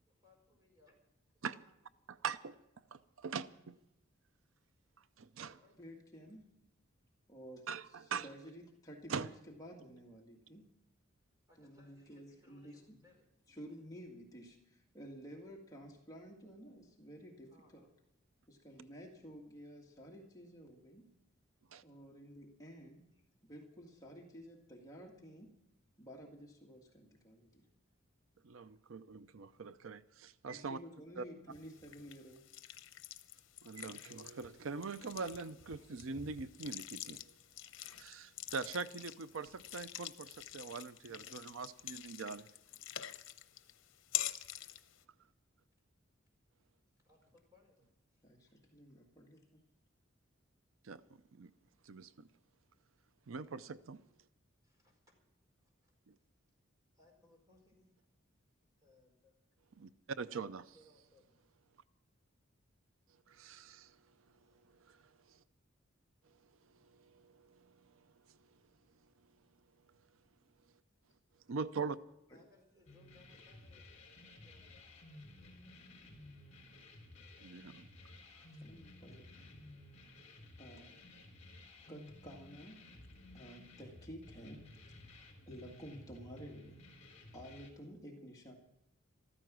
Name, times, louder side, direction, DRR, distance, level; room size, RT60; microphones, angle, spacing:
voice 1, 0.2-0.9 5.4-5.8 11.5-13.2 17.5-17.9 47.0-48.2 54.6-55.2 55.6-55.9 56.9-57.9 58.8-59.3 60.7-61.5 64.4-64.7 72.3-75.8 79.1-79.3, left 2 dB, 15° right, 0 dB, 4.7 m, -68 dB
voice 2, 2.1-2.5 2.9-3.7 5.2-5.5 7.7-8.3 9.1-9.3 21.7-21.8 28.4-30.8 31.2-31.3 33.6-37.2 38.0-42.5 50.8-51.0 51.4-51.5 51.8-52.3 53.3-54.0 56.1-56.2 59.8-60.7 63.3-64.0 64.8-65.0 65.3-65.4 66.8-67.9 71.5-72.0 77.4-77.9, right 5 dB, 85° right, 14 dB, 0.6 m, -43 dB
voice 3, 5.8-6.6 7.3-7.6 7.9-9.3 9.6-10.7 11.6-13.0 13.5-17.9 18.5-21.1 21.8-23.0 23.4-25.5 26.0-27.7 30.5-32.4 41.1-41.4 48.2-49.6 72.3-72.4 78.6-79.3 80.6-81.0 81.8-82.8 83.3-84.7 85.5-86.8 87.3-88.5, equal, 15° left, -1 dB, 1.9 m, -52 dB
sound 1, 31.5-45.0, left 13 dB, 85° left, 0.8 m, -46 dB
sound 2, 72.9-87.7, left 2 dB, 35° left, 3.8 m, -55 dB
14.0 x 14.0 x 6.1 m, 0.86 s
head